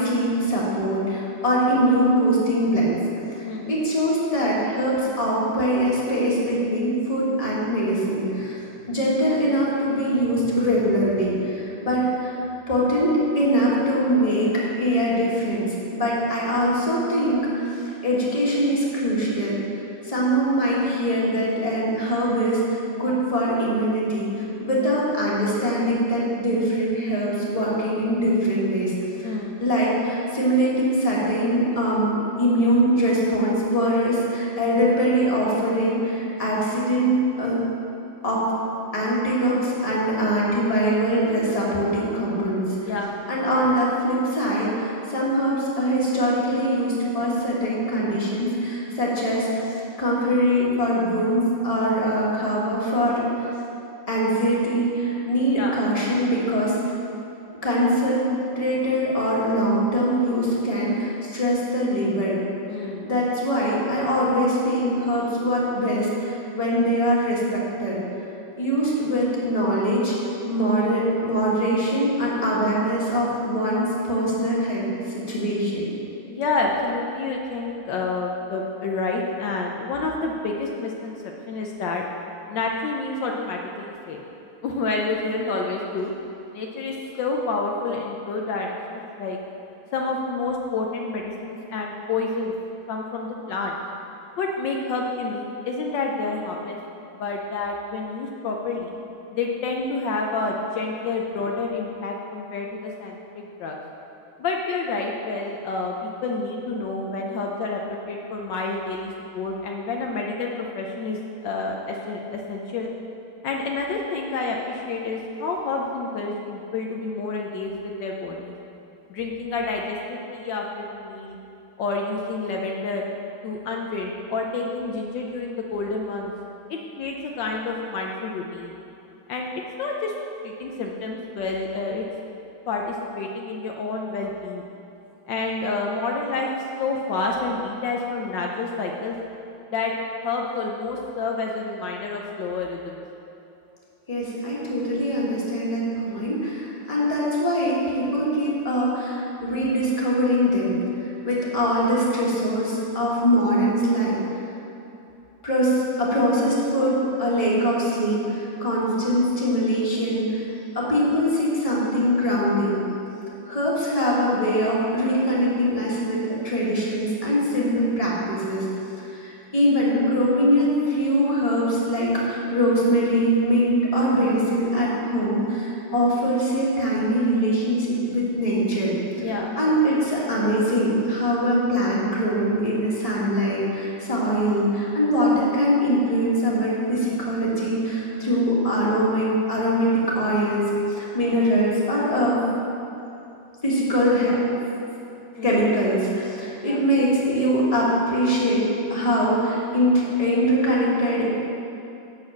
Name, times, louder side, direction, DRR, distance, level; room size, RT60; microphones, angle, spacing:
voice 1, 0.0-3.0 3.4-8.6 8.9-12.4 12.7-19.5 20.0-28.9 29.2-29.3 29.6-37.6 38.2-38.4 38.9-42.9 43.3-53.5 54.1-56.8 57.6-62.4 63.0-68.0 68.6-70.1 70.5-75.9 144.1-154.1 155.4-160.5 160.7-162.8 163.5-168.7 169.0-178.9 179.6-192.4 193.6-194.4 195.4-198.6 198.9-201.3, equal, 20° left, -6 dB, 1.7 m, -22 dB
voice 2, 3.4-3.8 16.7-16.9 24.8-25.0 29.2-29.6 42.9-43.1 55.5-55.7 62.7-63.1 70.7-70.9 76.3-82.0 82.5-84.2 84.6-86.1 86.5-89.4 89.9-92.5 92.9-93.8 94.4-96.8 97.1-98.9 99.3-103.8 104.4-112.9 113.4-118.5 119.1-121.4 121.8-123.0 123.4-126.3 126.7-128.8 129.3-129.5 129.8-130.1 130.4-132.0 132.7-134.6 135.3-139.2 139.7-139.9 140.2-143.0 146.0-146.3 158.8-159.2 179.2-179.6 188.2-188.5 195.3-195.6 196.6-196.8, left 3 dB, 75° left, 0 dB, 1.4 m, -29 dB
11.5 x 4.2 x 7.1 m, 2.8 s
omnidirectional pair, 2.1 m